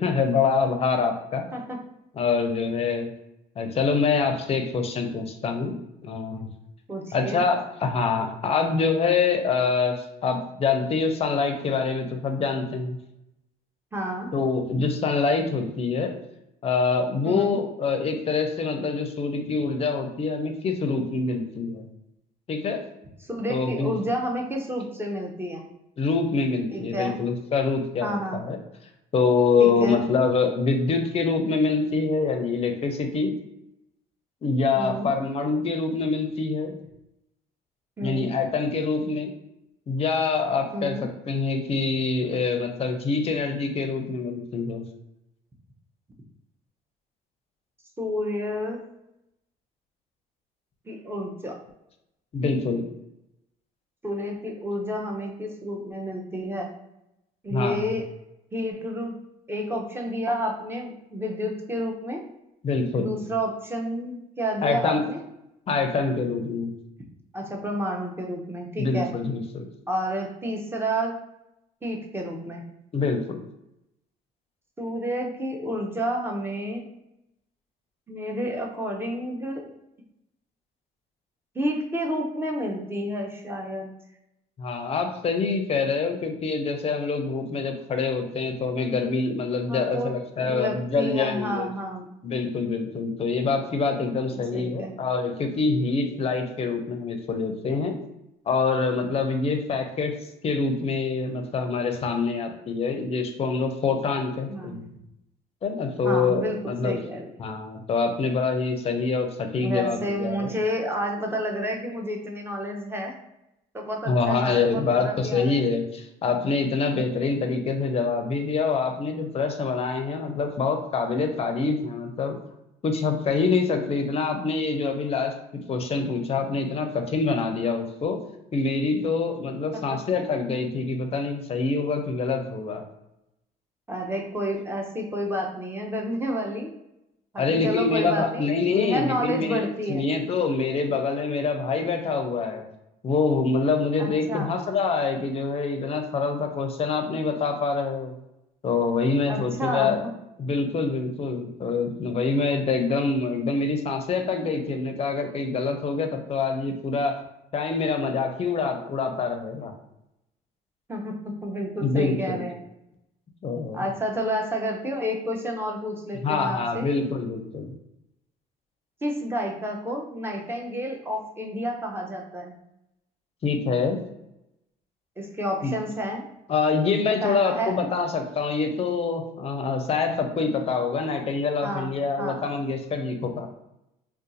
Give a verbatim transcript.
बड़ा आभार आपका। और जो है चलो मैं आपसे एक क्वेश्चन पूछता हूँ। अ, पूछिए। अच्छा। हाँ, आप जो है अ, आप जानते हो सनलाइट के बारे में तो सब जानते हैं। हाँ। तो जो सनलाइट होती है आ, वो हम्म। अ, एक तरह से मतलब जो सूर्य की ऊर्जा होती है हमें किस रूप में मिलती है। ठीक है। सूर्य तो की किस ऊर्जा हमें किस रूप से मिलती है? रूप में मिलती है, ठीक है। बिल्कुल उसका रूप क्या हाँ हाँ। होता है। ठीक तो है। मतलब विद्युत के रूप में मिलती है यानी इलेक्ट्रिसिटी, या हम्म। परमाणु के रूप में मिलती है यानी हम्म। एटम के रूप में, या आप कह हम्म। सकते हैं कि अ, मतलब हीट एनर्जी के रूप में मिलती है। सूर्य की ऊर्जा। बिल्कुल। सूर्य की ऊर्जा हमें किस रूप में मिलती है? ये हाँ हीट रूप। एक ऑप्शन दिया आपने विद्युत के रूप में। बिल्कुल। दूसरा ऑप्शन क्या दिया एटम आपने? एटम के रूप में। अच्छा, परमाणु के रूप में, ठीक है। बिल्कुल बिल्कुल। और तीसरा हीट के रूप में। बिल्कुल। सूर्य की ऊर्जा हमें मेरे अकॉर्डिंग हीट के रूप में मिलती है शायद। हाँ, आप सही कह रहे हो क्योंकि ये जैसे हम लोग धूप में जब खड़े होते हैं तो हमें गर्मी मतलब ज- हाँ, तो ऐसा लगता है लगती जल है, हाँ जाएंगे। हाँ। बिल्कुल बिल्कुल, तो ये आपकी बात एकदम सही ठीक है। है। और क्योंकि हीट लाइट के रूप में हम इसको लेते हैं, और मतलब ये पैकेट्स के रूप में मतलब हमारे सामने आती है जिसको हम लोग फोटान कहते हाँ हैं। है ना। हाँ, तो बिल्कुल सही मतलब कह रहे हैं। हाँ, तो आपने बड़ा ही सही और सटीक जवाब वैसे दिया है। मुझे आज पता लग रहा है कि मुझे इतनी नॉलेज है, तो बहुत अच्छा हाँ, है, ये बहुत बात मजा तो भी आ रहा सही है। है। आपने इतना बेहतरीन तरीके से जवाब भी दिया और आपने जो प्रश्न बनाए हैं मतलब बहुत काबिले तारीफ हैं। मतलब कुछ हम कह ही नहीं सकते, इतना आपने ये जो अभी लास्ट क्वेश्चन पूछा आपने इतना कठिन बना दिया उसको कि मेरी तो मतलब सांसें अटक गई थी कि पता नहीं सही होगा कि गलत होगा। अरे कोई ऐसी कोई बात नहीं है डरने वाली। अरे बाकी चलो लेकिन कोई मेरा भा... बात नहीं, नहीं सीखते नहीं, हैं, लेकिन नॉलेज मेरे बढ़ती है। सुनिए तो मेरे बगल में मेरा भाई बैठा हुआ है। वो मतलब मुझे देख के अच्छा। हंस रहा है कि जो है इतना सरल सा क्वेश्चन आप नहीं बता पा रहे हो। तो वही मैं सोचू अच्छा। यार। बिल्कुल बिल्कुल, तो वही मैं तो एकदम एकदम मेरी सांसें अटक गई थी। हमने कहा अगर कहीं गलत हो गया तब तो आज ये पूरा टाइम मेरा मजाक ही उड़ा उड़ाता रहेगा। बिल्कुल सही कह बिल्कुल। रहे हैं। तो अच्छा चलो, ऐसा करती हूँ, एक क्वेश्चन और पूछ लेती हूँ हाँ मैं हाँ, आपसे। बिल्कुल बिल्कुल। किस गायिका को नाइटिंगेल ऑफ इंडिया कहा जाता है? ठीक है। इसके ऑप्शंस हैं। आ, ये मैं थोड़ा पहला है। आपको बता सकता हूँ, ये तो आ, शायद सबको ही पता होगा, नाइटिंगेल ऑफ हाँ इंडिया हाँ। लता मंगेशकर जी को कहा।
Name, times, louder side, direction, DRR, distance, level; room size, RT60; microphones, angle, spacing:
voice 1, 0.0-1.5 2.2-3.1 3.6-5.8 6.0-6.5 7.1-13.0 14.3-16.1 16.6-21.9 22.5-22.8 23.5-23.9 26.0-28.6 29.1-33.3 34.4-36.7 38.0-39.3 39.9-44.8 52.3-52.8 57.5-57.9 62.6-63.2 64.6-65.0 65.7-66.7 68.8-69.7 72.9-73.4 84.6-91.7 92.2-98.0 98.5-100.1 100.4-104.9 105.6-107.0 107.4-110.5 114.1-122.4 122.8-125.4 125.7-128.2 128.5-132.8 137.4-142.6 143.0-148.1 148.6-150.0 150.4-157.2 157.5-159.7 161.8-162.4 163.4-163.8 166.2-167.7 173.4-174.0 175.6-175.7 176.5-183.5, left 4 dB, 35° left, 5 dB, 0.5 m, -25 dB
voice 2, 1.5-1.8 6.9-7.5 13.9-14.3 17.2-17.6 23.2-25.6 26.7-27.2 28.0-28.4 29.6-30.0 34.8-35.1 38.0-38.3 40.7-41.1 48.0-48.8 50.8-51.6 54.0-56.7 57.4-58.1 58.5-59.2 59.5-62.2 62.9-65.2 67.3-69.1 69.9-71.2 71.8-72.6 74.8-76.9 78.1-79.7 81.5-83.9 89.7-92.1 94.3-94.9 104.5-104.8 106.0-107.4 109.6-113.1 113.7-115.6 129.9-130.0 133.9-136.7 137.3-140.1 144.0-144.5 149.3-149.9 160.9-162.6 163.7-166.9 169.0-172.6 175.2-176.2 177.2-177.7 181.6-181.9 182.2-182.5, equal, 15° right, 1 dB, 0.6 m, -30 dB
2.6 x 2.3 x 3.9 m, 0.84 s
cardioid pair, 110°, 17 cm